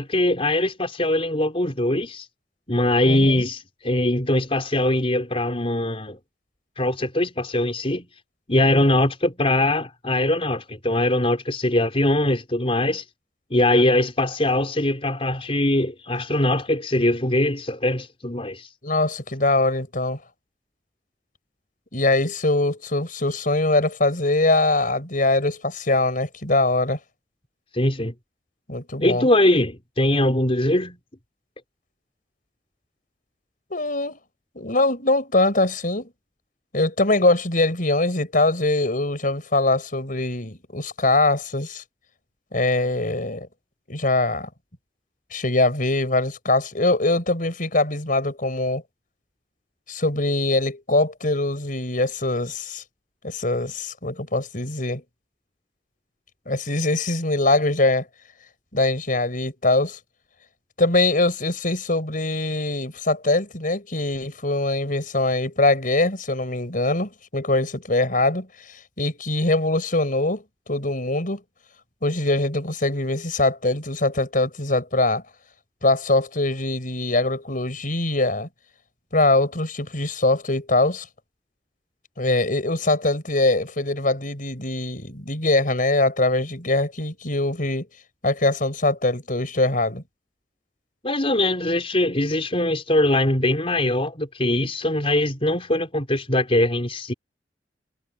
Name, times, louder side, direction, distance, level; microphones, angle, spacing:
voice 1, 0.0-2.3 2.7-6.2 6.8-8.1 8.5-13.0 13.5-18.7 27.7-28.1 29.0-31.0 91.0-97.1, left 1 dB, 35° left, 4.5 m, -22 dB
voice 2, 3.0-3.5 8.7-8.9 18.8-20.2 21.9-27.0 28.7-29.3 33.7-34.2 34.5-36.1 36.7-41.8 42.5-43.5 43.9-44.5 45.3-48.8 49.9-52.8 53.2-55.0 56.5-58.1 58.7-60.0 60.8-68.5 69.0-70.4 70.7-71.4 72.0-75.2 75.8-78.5 79.1-81.1 82.2-87.9 88.2-90.0, left 2 dB, 50° left, 5.9 m, -22 dB
head